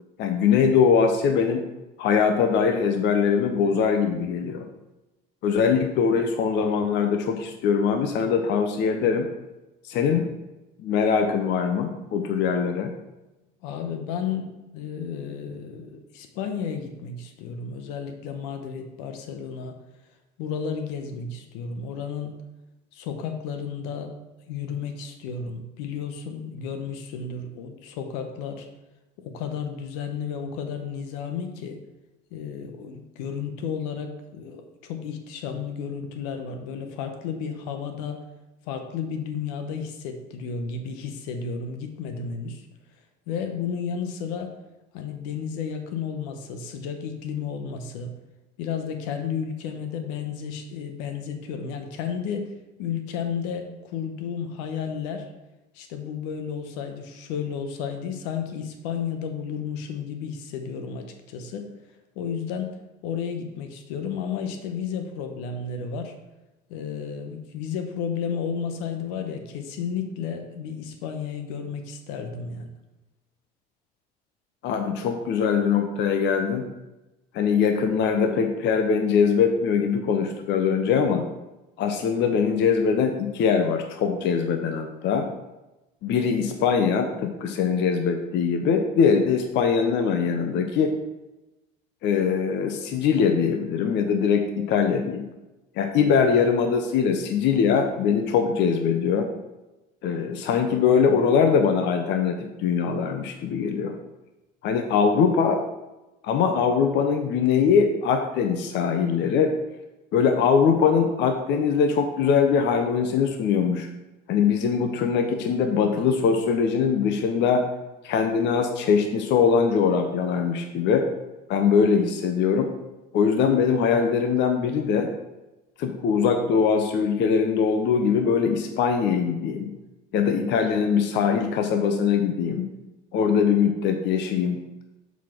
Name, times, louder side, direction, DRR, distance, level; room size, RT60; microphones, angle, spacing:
voice 1, 0.2-1.6 2.0-4.6 5.4-9.3 9.9-10.2 10.8-12.9 74.6-76.7 77.3-81.2 81.8-85.3 86.0-90.9 92.0-95.2 95.8-99.3 100.0-104.0 104.6-105.6 106.2-109.5 110.1-113.9 114.3-117.7 118.0-121.1 121.5-122.7 123.1-125.1 125.8-129.7 130.1-132.7 133.1-134.6, left 6 dB, 60° left, 6 dB, 0.7 m, -22 dB
voice 2, 13.6-19.8 20.4-22.3 22.9-24.1 24.5-28.7 29.2-31.8 32.3-38.2 38.6-42.7 43.3-44.5 44.9-48.1 48.6-52.5 52.8-55.3 55.7-61.7 62.1-62.8 63.0-66.1 66.7-72.7, left 6 dB, 80° left, 6 dB, 0.9 m, -32 dB
7.1 x 4.1 x 4.4 m, 1.0 s
supercardioid pair, 85°, 21 cm